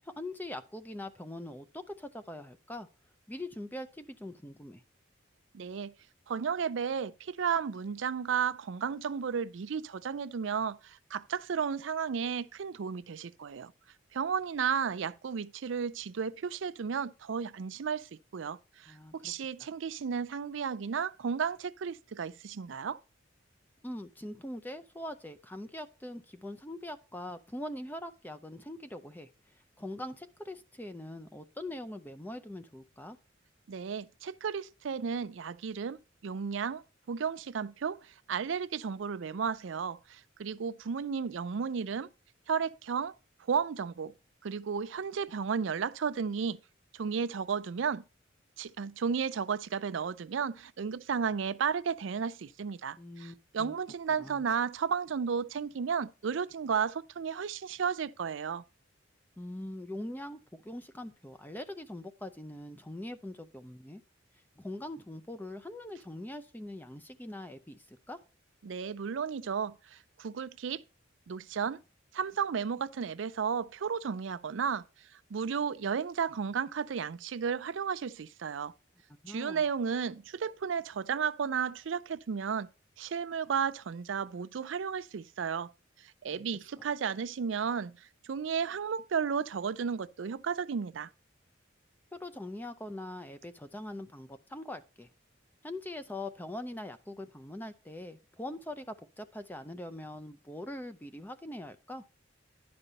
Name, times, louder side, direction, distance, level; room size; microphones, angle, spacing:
voice 1, 0.0-2.9 3.3-4.8 18.9-19.3 23.8-29.3 29.8-33.2 53.0-53.7 54.2-54.4 59.4-64.0 64.6-68.2 79.1-79.6 86.3-86.5 92.1-95.1 95.6-102.0, left 1 dB, 10° left, 0.6 m, -42 dB
voice 2, 5.5-5.9 6.3-13.7 14.1-23.0 33.7-36.8 37.1-42.1 42.5-43.1 43.5-44.1 44.4-46.6 46.9-48.0 48.6-58.6 68.6-70.8 71.3-71.8 72.1-74.8 75.1-78.7 79.3-82.7 83.0-85.7 86.0-91.1, right 6 dB, 70° right, 0.4 m, -33 dB
11.0 x 5.3 x 4.1 m
head